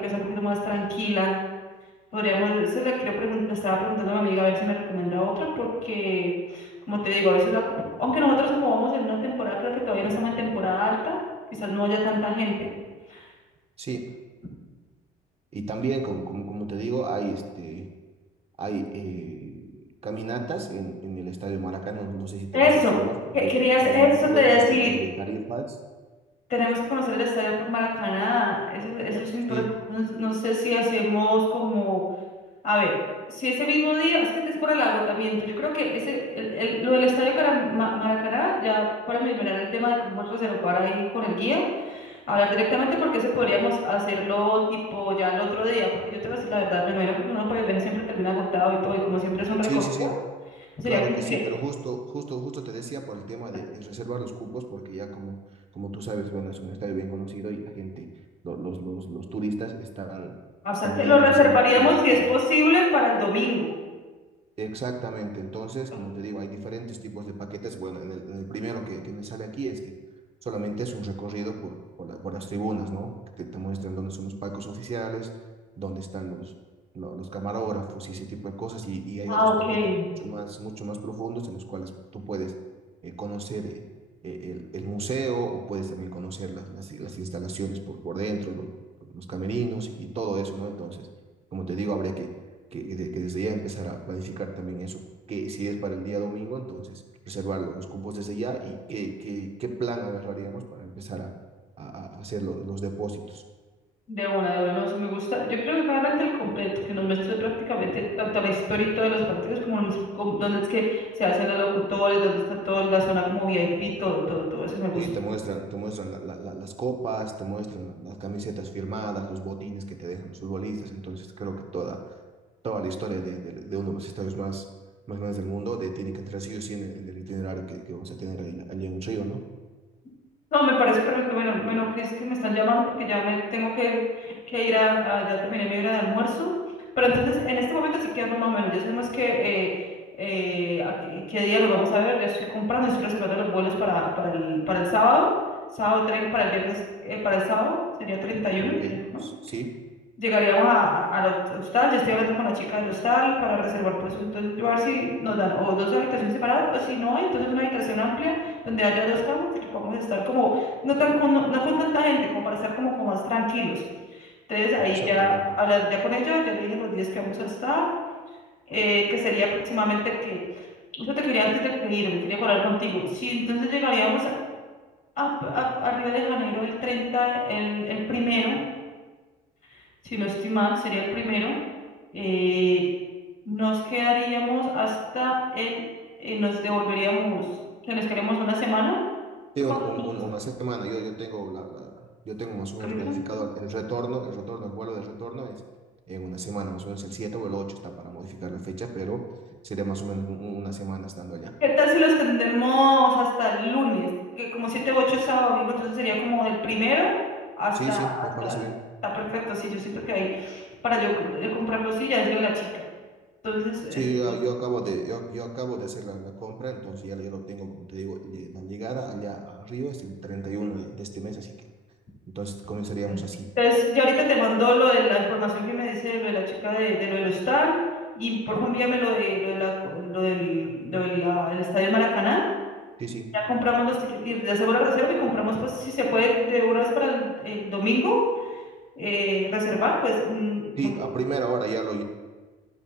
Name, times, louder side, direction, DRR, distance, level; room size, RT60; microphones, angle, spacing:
voice 1, 0.0-1.4 2.1-11.2 11.5-12.6 13.1-13.2 22.5-22.9 23.3-24.9 26.5-32.0 32.6-32.9 33.3-49.7 50.0-50.1 50.8-51.4 60.6-63.7 65.9-66.0 79.3-80.1 104.1-115.0 130.5-136.5 137.0-139.7 140.2-145.3 145.8-149.2 150.2-163.8 164.2-167.9 168.7-170.7 171.0-174.3 175.2-178.6 180.0-181.5 182.1-182.9 183.4-185.8 186.2-187.5 187.9-189.0 192.8-193.2 201.6-204.1 204.4-207.1 207.6-208.6 209.1-212.8 213.4-214.0 223.1-223.2 223.6-227.8 228.2-232.4 233.5-238.5 238.9-240.9, left 1 dB, 50° left, -2 dB, 3.3 m, -24 dB
voice 2, 13.8-14.2 15.5-17.9 18.6-25.8 29.5-29.7 49.6-50.1 50.8-58.1 58.4-60.4 60.8-62.3 64.6-69.9 70.4-75.3 75.8-76.5 76.9-79.8 80.2-82.5 83.0-83.8 84.2-88.7 89.0-91.1 91.5-92.3 92.7-95.0 95.3-101.3 101.8-103.4 114.9-122.2 122.6-124.6 125.1-129.5 148.6-149.8 164.8-165.4 189.6-195.6 196.1-199.3 199.6-201.5 207.7-208.8 213.9-221.5 222.3-223.5 233.0-233.3 240.8-242.0, right 4 dB, 35° right, 4 dB, 1.1 m, -33 dB
11.0 x 11.0 x 2.4 m, 1.3 s
cardioid pair, 110°, 17 cm